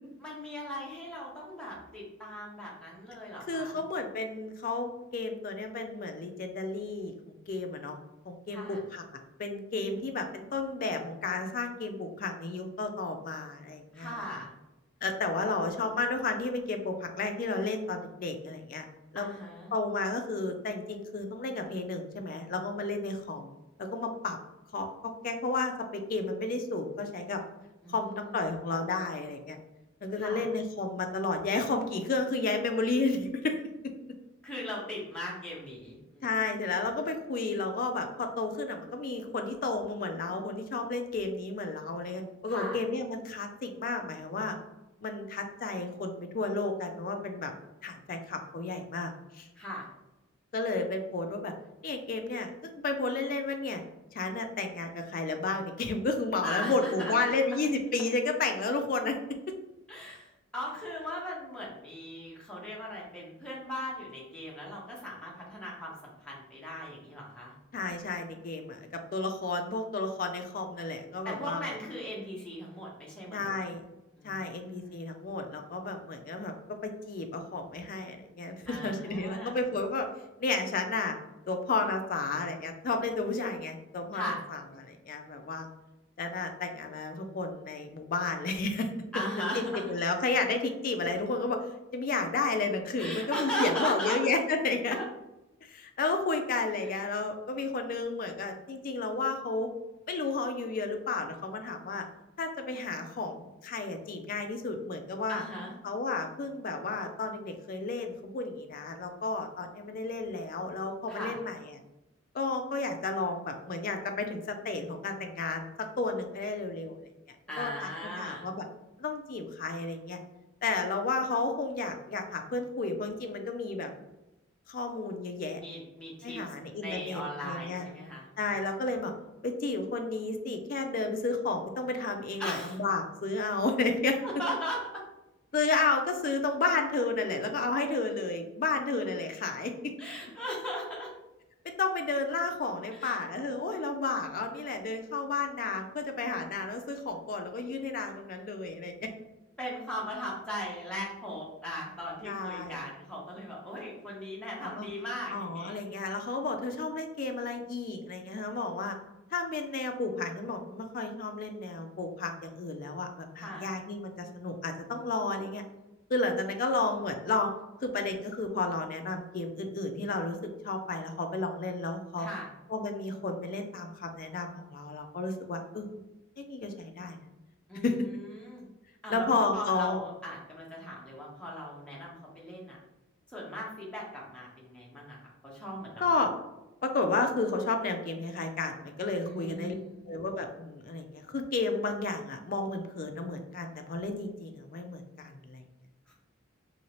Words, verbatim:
มันมีอะไรให้เราต้องแบบติดตามแบบนั้นเลยเหรอคคือเขาะ? เหมือนเป็น เขาเกมตัวเนี้ยเป็นเหมือน legendary ของเกมอะเนาะ ของเกคม่ปลูกะ ผักอะ เป็นเกมที่แบบเป็นต้นแบบของการสร้างเกมปลูกผักในยุคต่อ ๆ มา อะไรอย่างเงีค้ย ่ะ เออ แต่ว่าเราอะชอบมากด้วยความที่เป็นเกมปลูกผักแรกที่เราเล่นตอนเด็ก ๆ อะไรอย่างเงี้ย แลอ้ะวฮโตะ มาก็คือ แต่จริง ๆ คือต้องเล่นกับ Play หนึ่ง ใช่ไหม แล้วก็มาเล่นในคอม แล้วก็มาปรับเคาะก๊อกแก๊ก เพราะว่าสเปกเกมมันไม่ได้สูง ก็ใช้กับอืคอมน้องหน่อยของเราได้ ม อะไรอย่างเงี้ย เราก็คจะ่เล่นะ ในคอมมาตลอด ย้ายคอมกี่เครื่อง คือย้าย memory คือเราติดมากเกมนี้ อืใช่ เสร็จแล้วเราก็ไปคุย เราก็แบบพอโตขึ้นอะ มันก็มีคนที่โตมาเหมือนเรา คนที่ชอบเล่นเกมนี้เหมือนเรา อะไรเงี้ย ปราคกฏ่ว่าเกมะ เนี้ยมันคลาสสิกมาก หมายความว่ามันทัดใจคนไปทั่วโลก กลายเป็นว่าเป็นแบบฐานแฟนคลับเขาใหญ่มาก ค่ะ ก็เลยไปโพสต์ว่าแบบ "เนี่ยเกมเนี่ย" ก็ไปโพสต์เล่น ๆ ว่า "เนี่ยฉันน่ะแต่งงานกับใครแล้วบ้างใน เกม" ก็คือเหมาแล้วหมดหมู่บ้านเล่น ยี่สิบ ปี ฉันก็แต่งแล้วทุกคนน่ะ อ๋อ คือว่ามันเหมือนมี เขาเรียกว่าอะไร เป็นเพื่อนบ้านอยู่ในเกม แล้วเราก็สามารถพัฒนาความสัมพันธ์ไปได้ อย่างงี้เหรอคะ? ใช่ ๆ ในเกมอะ กับตัวละคร พวกตัวละครในคอมนั่นแหละ ก็แตแ่บบวพวก่า นั้นคือ NPC ทั้งหมด ไม่ใช่มใช่ นุษย์ อืใช่ NPC ม ทั้งหมด แล้วก็แบบเหมือนกับแบบก็ไปจีบ เอาของไปให้ อะไรอย่างเงี้ย อแล้วทีนี้เราก็ไปา โพสต์ว่า "เนี่ยฉันน่ะตัวพ่อนะจ๊ะ" อะไรอย่างเงี้ย ชอบเล่นตัวผู้ชายไง ตัวพ่อค่นะะ จ๊ะ อะไรอย่างเงี้ย แบบว่าฉันน่ะแต่งงานแล้วทุกคนในหมู่บ้าน อะไรอย่างเงี้ย อะฮฉันะ จีบ ๆ หมดแล้ว ใครอยากได้ทริกจีบอะไร ทุกคนก็บอก "จะไม่อยากได้อะไร หนังสือมันก็มีเขียนบอกเยอะแยะ" อะไรอย่างเงี้ย แล้วก็คุยกัน อะไรอย่างเงี้ย แล้วก็มีคนหนึ่งเหมือนกับ จริง ๆ เราว่าเขา ไม่รู้เขาอายุเยอะหรือเปล่า แต่เขามาถามว่า "ถ้าจะไปหาของใครอะจีบง่ายที่สุด?" เหมือนกับว่าอะฮะ เขาอะเพิ่งแบบว่าตอนเด็ก ๆ เคยเล่น เขาพูดอย่างงี้นะ แล้วก็ตอนเนี้ยไม่ได้เล่นแล้ว แล้วพอคมา่เล่นะ ใหม่อะ ก็ ก็อยากจะลองแบบเหมือนอยากจะไปถึงสเตจของการแต่งงานสักตัวหนึ่งให้ได้เร็ว ๆ อะไรอย่างเงี้ย อก็ทักมาถามว่าา แบบต้องจีบใคร อะไรอย่างเงี้ย แต่เราว่าเขาก็คงอยาก อยากหาเพื่อนคุย เพราะจริง ๆ มันก็มีแบบข้อมูลเยอะแยะมี มี ใหท้ริหากส์ในในออนไลน์ ใช่ไหมคะ? ใช่ เราก็เลยบอก "ไปจีบคนนี้สิ แค่เดินไปซื้อของไม่ต้องไปทำเองหรอก ลำบาก ซื้อเอา" อะไรอย่างเงี้ย "ซื้อเอา ก็ซื้อตรงบ้านเธอนั่นแหละ แล้วก็เอาให้เธอเลย บ้านเธอนั่นแหละขาย" "ไม่ต้องไปเดินล่าของในป่านะเธอ โอ๊ย ลำบาก เอานี่แหละเดินเข้าบ้านนาง เพื่อจะไปหานาง แล้วซื้อของก่อน แล้วก็ยื่นให้นางตรงนั้นเลย" อะไรอย่างเงี้ย เป็นความประทับใจแรกพบ อา ตอนใทชี่คุยกัน ่ เขาก็เลยแบบ "โอ๊ย คนนี้แนะนเราก็ ำดีมาก" อ๋อ อย่างงีอะ้ ไรอย่างเงี้ย แล้วเขาก็บอก "เธอชอบเล่นเกมอะไรอีก?" อะไรอย่างเงี้ย เราบอกว่า "ถ้าเป็นแนวปลูกผัก" ฉันบอก "ไม่ค่อยชอบเล่นแนวปลูกผักอย่างอื่นแล้วอะ แบบคหา่ยะ ากยิ่งมันจะสนุก อาจจะต้องรอ" อะไรอย่างเงี้ย คือหลังจากนั้นก็ลองเหมือนลอง คือประเด็นก็คือพอเราแนะนำเกมอื่น ๆ ที่เรารู้สึกชอบไป แล้วเขาไปลองเล่น แล้วเขา ค่ะ พอมันมีคนไปเล่นตามคำแนะนำของเรา เราก็รู้สึกว่า เออ ไอ้นี่ก็ใช้ได้นะ อืม อ้าแว แล้วพอเขา พอเรา อา กำลังจะถามเลยว่า พอเราแนะนำเขาไปเล่นน่ะ ส่วนมากฟีดแบ็กกลับมาเป็นไงบ้างอะคะ? เขาชอบเหมือนเราก็ไหม? ปรากฏว่า คือเขาชอบแนวเกมคล้าย ๆ กัน มันก็เลยอืคุยกันได้ม เลยว่าแบบ อืม อะไรอย่างเงี้ย คือเกมบางอย่างอะมองเผิน ๆ อะเหมือนกัน แต่พอเล่นจริง ๆ อะไม่เหมือนกัน อะไรอย่างเงี้ย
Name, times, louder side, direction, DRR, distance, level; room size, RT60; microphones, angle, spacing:
voice 1, 0.2-3.8 8.5-8.8 9.8-10.0 13.9-14.5 19.1-19.7 27.8-28.5 30.2-30.5 34.4-36.3 42.5-42.8 49.6-49.9 56.4-57.1 59.9-67.5 71.2-73.6 74.2-74.9 78.7-79.5 84.1-84.4 89.1-89.8 93.0-94.2 94.9-95.1 96.8-96.9 105.3-105.7 111.1-111.4 117.5-118.5 125.6-126.4 126.8-128.3 132.4-132.8 134.2-135.0 140.0-141.1 142.9-143.2 149.6-155.7 163.4-163.7 172.2-172.5 177.7-178.7 179.0-182.8 183.3-186.1 189.2-190.0 196.1-196.2, equal, 5° left, -5 dB, 0.8 m, -38 dB
voice 2, 3.5-8.0 8.2-14.4 15.0-18.8 19.1-19.3 19.7-23.5 23.8-24.4 24.7-27.4 27.9-29.6 30.0-33.6 36.2-44.6 45.0-47.5 47.8-49.5 50.5-51.5 51.8-52.5 52.8-53.8 54.1-59.2 59.5-59.6 67.7-71.6 73.3-73.8 74.2-76.5 76.8-80.1 80.4-81.1 81.5-85.7 86.2-88.9 89.4-91.6 91.9-95.0 95.7-99.7 100.1-102.1 102.4-105.4 105.8-111.8 112.3-117.0 117.6-118.6 119.0-120.2 120.6-123.9 124.7-125.6 126.2-127.8 128.4-129.1 129.4-134.2 135.5-139.9 141.6-149.1 152.2-152.8 154.6-154.9 155.3-159.0 159.3-165.6 166.1-167.5 167.8-170.4 170.6-172.3 172.7-176.0 176.4-177.2 177.8-178.0 179.1-180.0 186.0-186.3 186.8-189.7 190.1-195.6, left 3 dB, 45° left, 6 dB, 0.4 m, -32 dB
2.8 x 2.8 x 2.9 m, 0.97 s
head